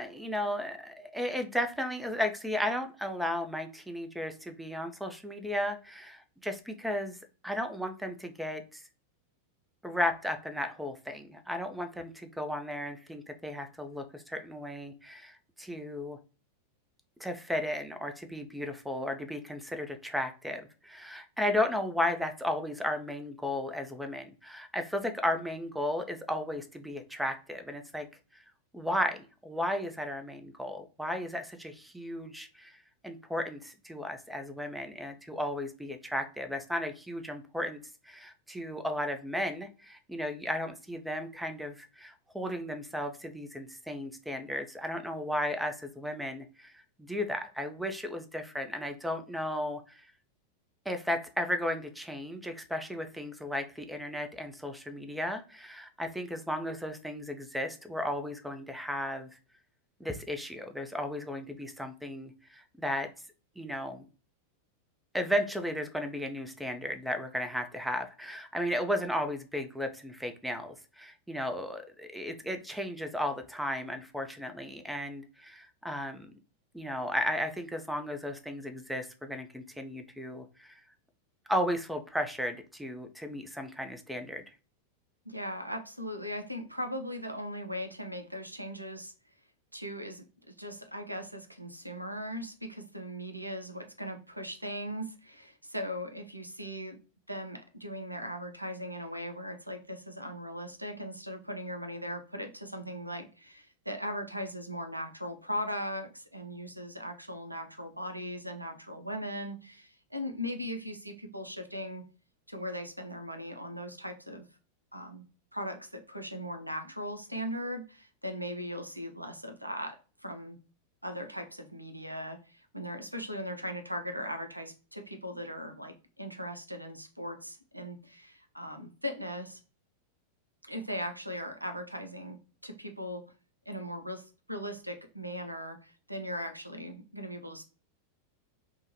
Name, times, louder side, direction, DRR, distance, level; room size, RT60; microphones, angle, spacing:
voice 1, 0.0-7.2 7.4-8.8 9.8-16.2 17.2-28.1 28.3-28.4 28.7-32.8 33.0-50.1 50.9-59.3 60.0-63.1 63.6-64.1 65.1-76.3 76.7-80.8 81.5-84.5, left 1 dB, 5° right, 7 dB, 0.4 m, -34 dB
voice 2, 85.3-89.1 89.7-97.0 97.3-112.1 112.5-114.5 114.9-115.2 115.5-120.6 121.0-129.6 130.6-133.3 133.7-137.6, equal, 85° right, 7 dB, 0.4 m, -39 dB
3.5 x 2.1 x 2.9 m, 0.36 s
figure-of-eight pair, 90°, 0 cm